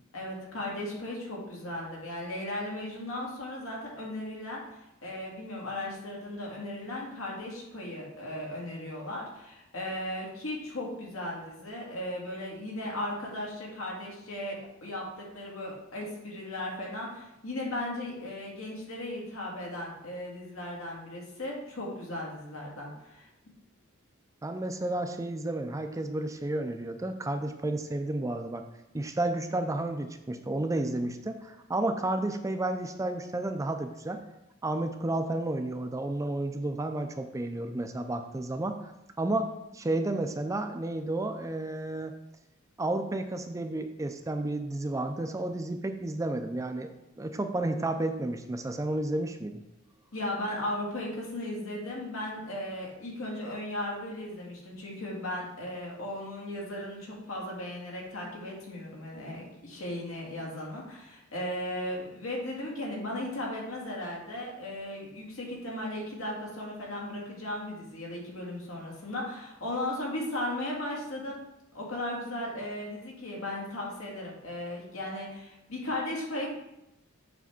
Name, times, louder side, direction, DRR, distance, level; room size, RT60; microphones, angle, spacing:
voice 1, 0.1-23.3 50.1-71.4 71.7-76.5, left 1 dB, 85° left, -3 dB, 2.1 m, -36 dB
voice 2, 24.4-28.6 28.9-34.2 34.6-38.9 39.2-42.1 42.8-46.9 47.2-49.6, right 2 dB, 15° right, 7 dB, 0.4 m, -31 dB
7.2 x 3.4 x 5.8 m, 0.87 s
head